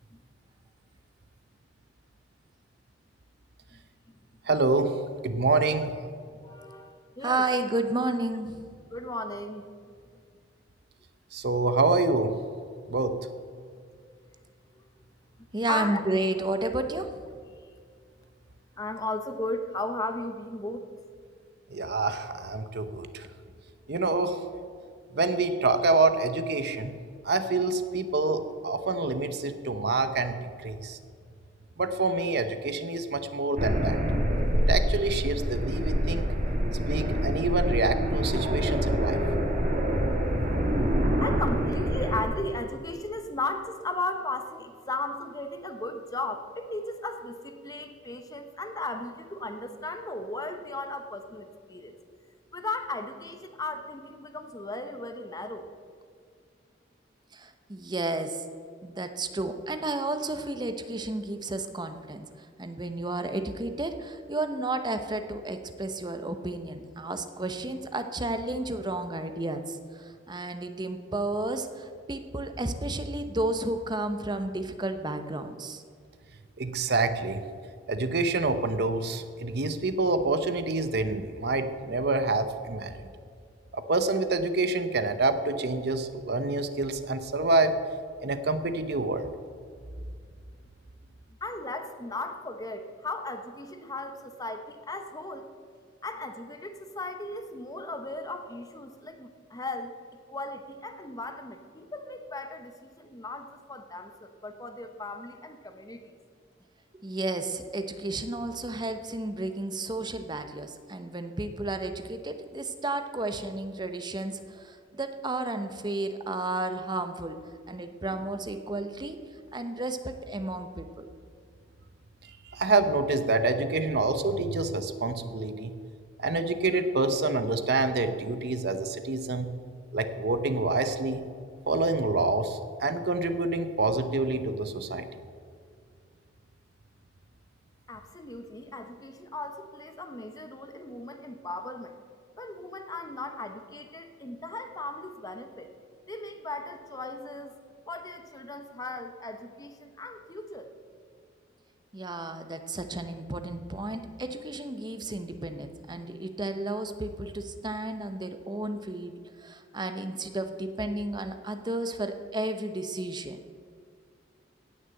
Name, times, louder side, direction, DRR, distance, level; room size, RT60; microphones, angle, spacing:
voice 1, 3.7-4.2 6.3-7.4 8.9-10.2 13.7-13.8 14.2-16.0 17.5-18.3 18.7-20.9 40.5-52.0 52.5-55.7 91.4-95.5 96.0-100.0 100.3-106.1 137.9-142.0 142.4-145.7 146.1-147.5 147.9-150.7, left 2 dB, 20° left, 7 dB, 1.0 m, -36 dB
voice 2, 4.5-4.9 5.2-5.9 11.3-12.3 12.9-13.2 21.7-23.3 23.9-24.4 25.1-26.9 27.2-31.0 31.8-34.0 34.7-36.3 36.9-39.2 76.6-77.4 77.9-83.1 83.7-87.8 88.2-89.3 122.5-125.7 126.2-129.5 129.9-131.2 131.7-135.1, right 3 dB, 60° right, 10 dB, 0.8 m, -27 dB
voice 3, 7.2-8.7 15.5-17.2 57.3-58.4 58.8-75.8 107.0-117.4 117.7-119.2 119.5-121.1 151.9-163.4, right 2 dB, 25° right, 8 dB, 0.8 m, -32 dB
sound 1, 33.6-42.2, equal, 40° right, 2.0 m, -26 dB
17.0 x 6.7 x 7.7 m, 2.2 s
head